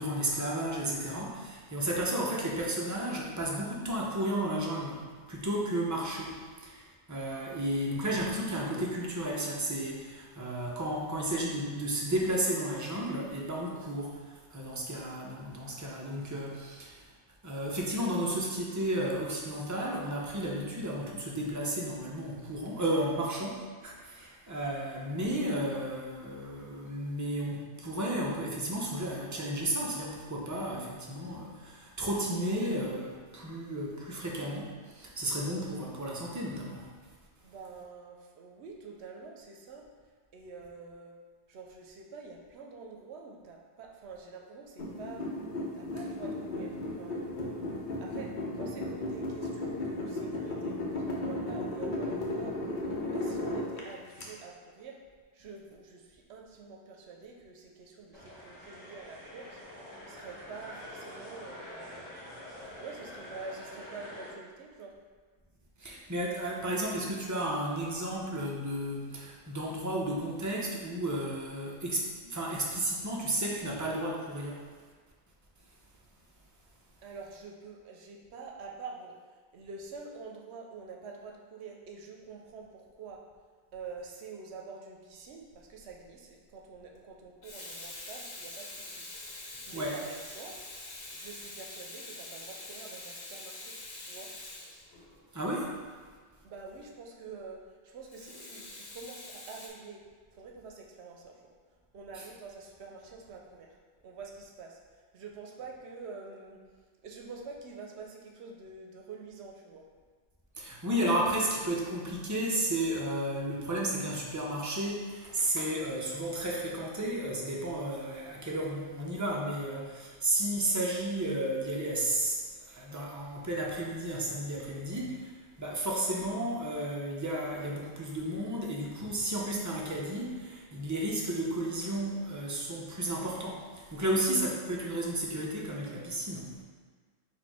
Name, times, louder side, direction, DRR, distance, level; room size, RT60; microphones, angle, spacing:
voice 1, 0.0-6.3 6.6-14.2 14.5-17.0 17.4-36.9 65.8-74.6 89.7-89.9 95.3-95.8 110.6-125.3 125.6-136.5, right 1 dB, 20° right, -3 dB, 0.5 m, -33 dB
voice 2, 37.4-39.9 40.3-41.1 41.5-45.3 45.7-47.6 48.0-52.6 53.1-55.0 55.3-59.6 60.1-62.2 62.8-64.9 77.0-79.2 79.5-83.2 83.7-89.1 89.4-90.6 91.1-94.3 96.4-100.0 100.3-101.5 101.9-103.7 104.0-104.8 105.1-106.6 107.0-109.9, right 4 dB, 75° right, 1 dB, 0.9 m, -47 dB
sound 1, 44.8-54.2, left 1 dB, 50° left, 0.8 m, -35 dB
sound 2, 58.1-64.3, left 1 dB, 30° left, 1.4 m, -46 dB
Water tap faucet / Sink (filling or washing), 85.6-85.9 87.2-95.4 98.1-99.7, left 2 dB, 75° left, 1.1 m, -45 dB
4.4 x 2.5 x 4.6 m, 1.5 s
omnidirectional pair, 1.1 m